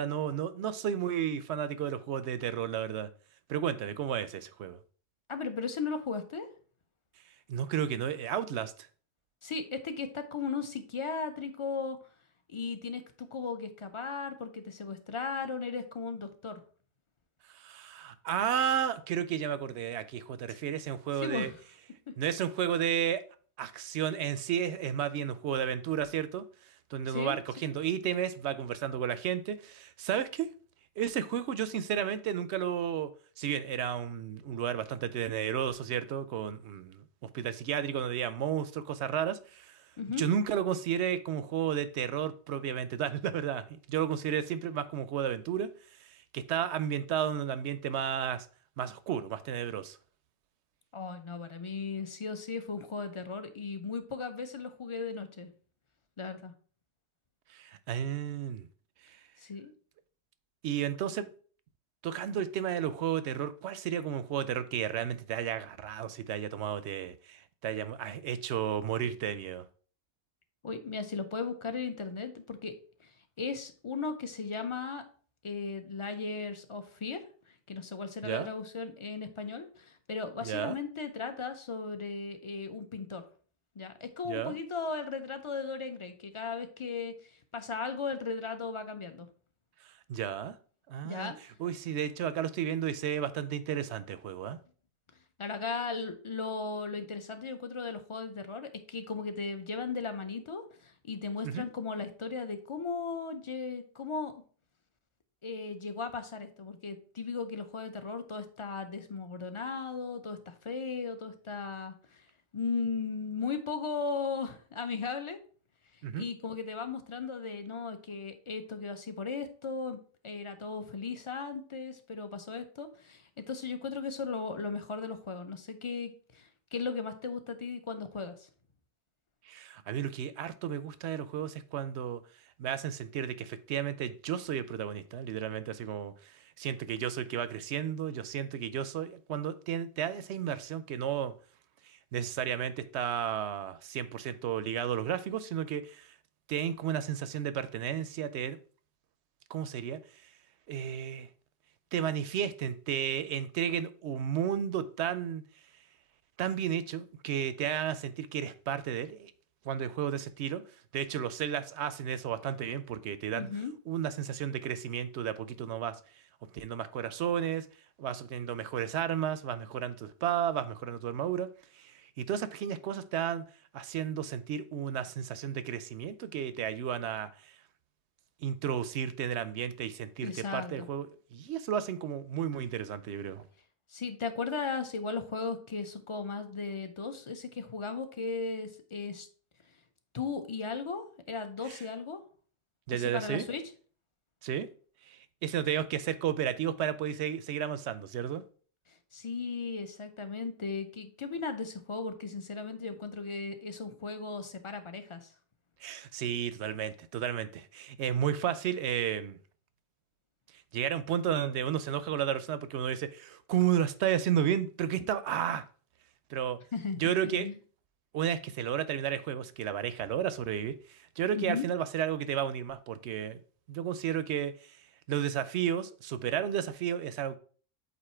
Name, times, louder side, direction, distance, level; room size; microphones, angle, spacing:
voice 1, 0.0-3.1 3.5-4.8 7.5-8.7 17.5-21.5 22.2-23.2 23.6-26.4 26.9-30.5 31.0-33.1 33.4-37.0 37.3-39.8 40.2-45.7 46.0-48.5 48.8-50.0 57.5-58.7 60.6-61.3 62.0-69.7 78.2-78.5 80.4-80.8 84.2-84.6 90.1-90.6 90.9-91.3 91.6-94.6 101.4-101.7 116.0-116.3 129.5-132.2 132.6-141.3 141.9-146.1 146.5-148.6 149.5-150.0 150.7-151.3 151.9-155.4 156.4-159.3 159.7-160.6 160.9-163.5 163.9-166.0 166.5-167.7 168.0-171.5 171.7-173.4 173.7-177.6 178.4-183.4 191.7-191.8 192.9-193.5 194.4-194.7 195.1-198.4 205.8-209.4 210.7-215.6 216.3-216.6 217.0-217.5 218.1-223.4 223.7-224.8 225.1-227.4, right 9 dB, 85° right, 0.9 m, -32 dB
voice 2, 5.3-6.5 9.4-12.0 12.5-16.6 20.5-20.6 21.2-21.6 27.1-27.7 40.0-40.3 50.9-55.5 56.2-56.5 59.4-59.7 70.6-72.7 73.0-73.1 73.4-75.0 75.4-83.2 83.8-89.3 91.0-91.4 95.4-104.3 105.4-112.2 112.5-115.4 116.2-120.0 120.2-128.5 163.3-163.7 180.2-180.9 183.9-189.3 190.1-192.2 192.9-193.6 198.9-205.3 216.7-217.5 221.3-221.7, left 4 dB, 35° left, 0.6 m, -36 dB
8.2 x 2.8 x 4.3 m
omnidirectional pair, 1.1 m